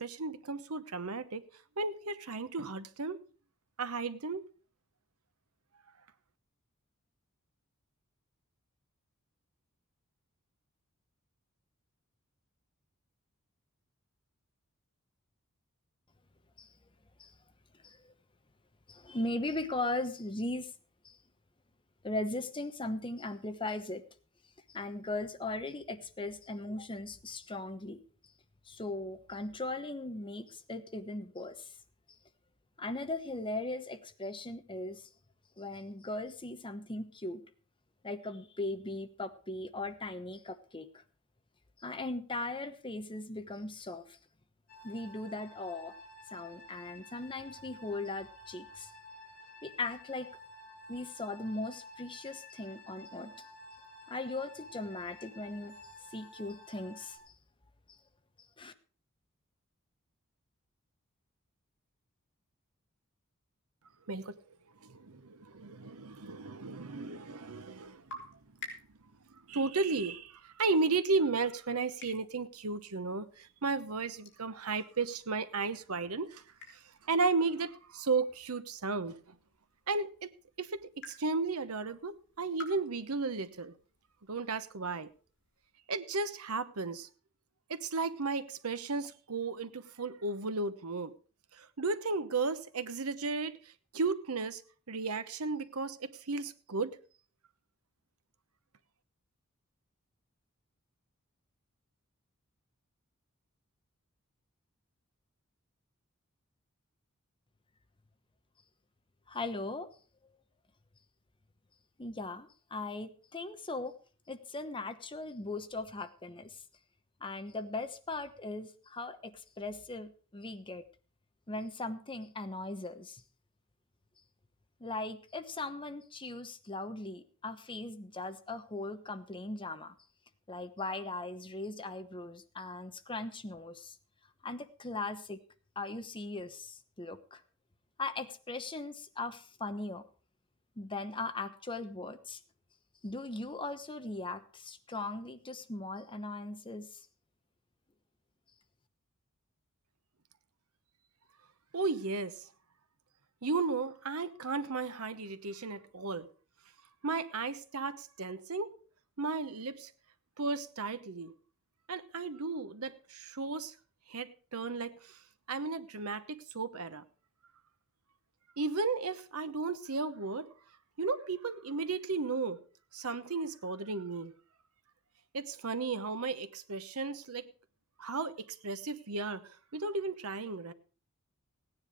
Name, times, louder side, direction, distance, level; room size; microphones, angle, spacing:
voice 1, 0.0-1.4 1.8-3.2 3.8-4.4 64.1-64.4 64.8-68.2 69.3-76.4 77.0-79.2 79.9-80.1 80.6-83.7 84.3-85.1 85.9-87.1 87.7-91.1 91.6-93.6 93.9-94.6 94.9-97.0 151.7-152.5 153.4-156.3 157.0-158.7 159.2-159.9 160.4-161.3 161.9-163.7 164.1-165.2 165.5-167.0 168.6-170.5 171.0-172.6 172.9-174.3 175.3-177.4 178.0-179.4 179.7-180.7, right 4 dB, 85° right, 1.0 m, -34 dB
voice 2, 18.9-20.7 21.0-21.2 22.0-24.0 24.7-28.0 28.7-31.8 32.8-35.1 35.6-37.4 38.0-41.0 41.8-44.2 44.8-45.9 46.3-48.9 49.6-50.3 50.9-53.5 54.1-57.2 57.9-58.0 58.6-58.7 109.3-109.9 112.0-113.9 114.3-116.6 117.2-120.8 121.5-123.2 124.8-129.9 130.5-133.9 134.4-135.4 135.8-137.4 138.0-140.0 140.8-142.4 143.0-147.1, left 2 dB, 25° left, 1.0 m, -39 dB
sound 1, 44.7-57.2, left 1 dB, 45° left, 3.6 m, -52 dB
sound 2, 67.8-85.7, left 3 dB, 60° left, 4.5 m, -55 dB
16.5 x 9.8 x 4.8 m
head